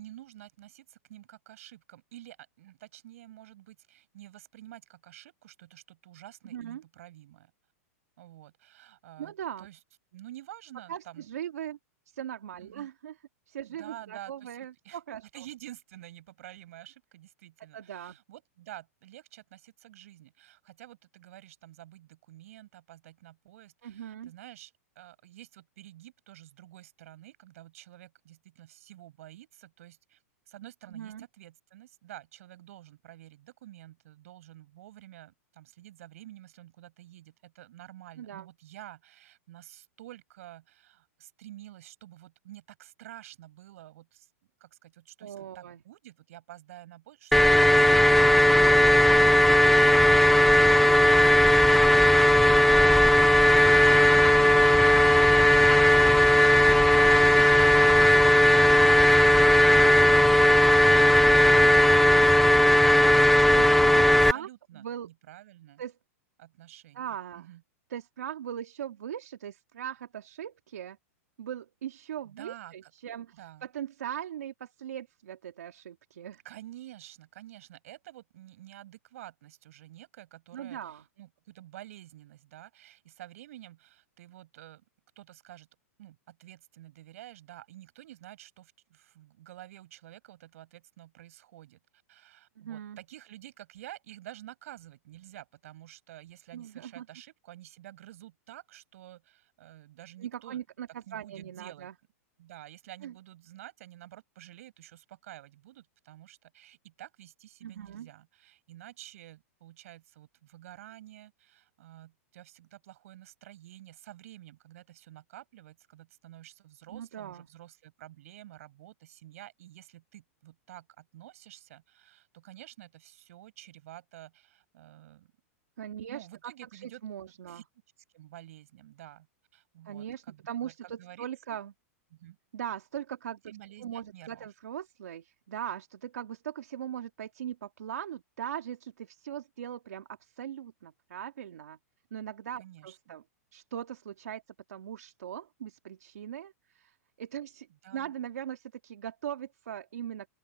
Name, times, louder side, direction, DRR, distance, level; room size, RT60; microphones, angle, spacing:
voice 1, 0.0-7.5 8.2-9.8 10.1-11.3 12.6-12.9 13.7-14.6 14.8-30.2 30.5-44.3 44.6-49.6 49.8-65.8 66.4-67.1 67.3-67.6 72.2-72.9 73.3-73.7 76.4-84.8 85.2-85.7 86.0-91.8 92.1-100.6 101.1-101.9 102.4-125.3 126.1-127.0 127.4-127.6 128.1-129.3 129.5-131.6 132.1-132.4 133.5-134.5 142.6-143.2 147.8-148.1, right 14 dB, 65° right, 7.3 m, -50 dB
voice 2, 6.4-6.8 9.2-9.7 10.9-11.8 12.1-13.1 13.5-15.4 17.7-18.2 23.8-24.3 30.9-31.3 38.2-38.5 45.2-45.8 61.9-62.2 63.5-64.5 64.7-65.1 65.8-66.0 67.0-67.5 67.9-71.0 71.4-76.4 80.5-81.0 92.6-93.0 96.5-97.1 100.2-101.9 103.0-103.1 107.6-108.1 116.9-117.5 125.8-126.3 126.7-127.6 129.8-131.7 132.5-141.8 142.1-143.2 143.5-144.4 144.7-147.7 147.9-150.3, right 10 dB, 85° right, 2.1 m, -40 dB
sound 1, 47.3-64.3, left 1 dB, ahead, 0.5 m, -18 dB
open air
hypercardioid pair, 135°, 8 cm